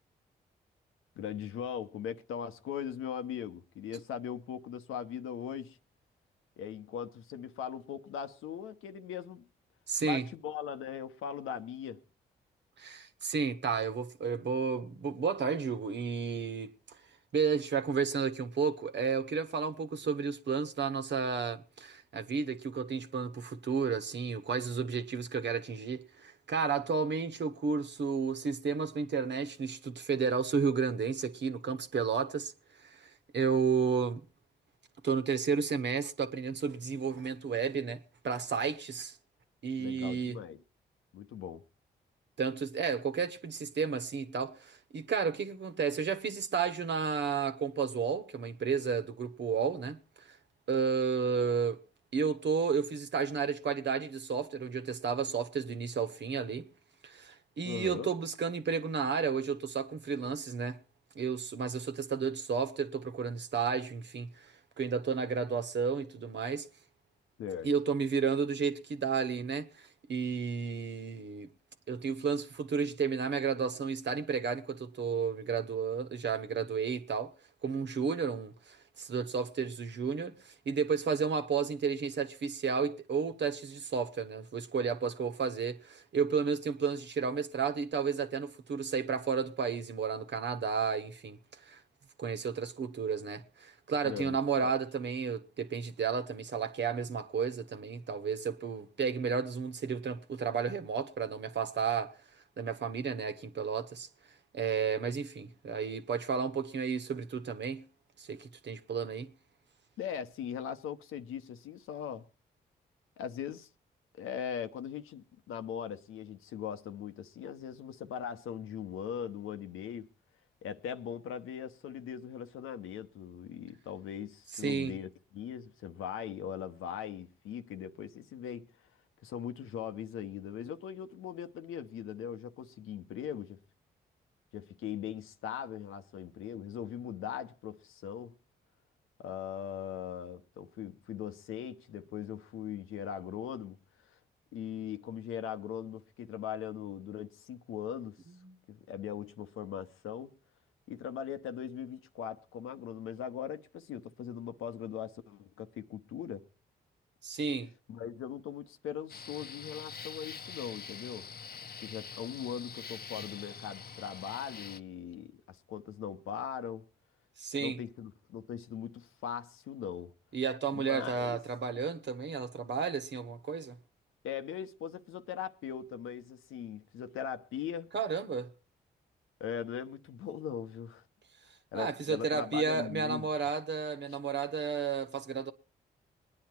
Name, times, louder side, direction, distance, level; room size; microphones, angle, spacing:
voice 1, 1.2-5.8 6.6-9.5 10.0-12.0 39.8-40.6 41.1-41.6 57.6-58.1 67.4-67.7 94.0-94.7 110.0-112.3 113.2-113.7 114.2-120.1 120.6-128.7 129.2-133.6 134.5-138.3 139.2-143.8 144.5-148.2 148.7-150.3 150.9-156.4 157.9-161.3 161.8-166.9 167.6-170.1 170.7-171.4 174.2-177.9 179.4-181.0 181.7-183.3 184.1-184.2, left 8 dB, 75° left, 0.9 m, -40 dB
voice 2, 9.9-10.3 12.8-16.7 17.3-32.5 32.8-34.2 35.0-39.2 39.6-40.4 42.4-50.0 50.3-50.4 50.7-51.8 52.1-56.7 57.0-60.8 61.1-66.7 67.6-71.5 71.9-77.3 77.6-91.4 91.6-91.8 92.2-102.1 102.6-104.1 104.5-107.8 108.2-109.3 124.6-125.0 148.4-148.6 157.2-157.7 167.4-167.8 170.3-173.8 177.9-178.5 181.7-185.5, right 6 dB, 60° right, 1.4 m, -32 dB
sound 1, 159.1-164.8, left 6 dB, 45° left, 0.9 m, -45 dB
20.5 x 9.8 x 4.5 m
hypercardioid pair, 45°, 21 cm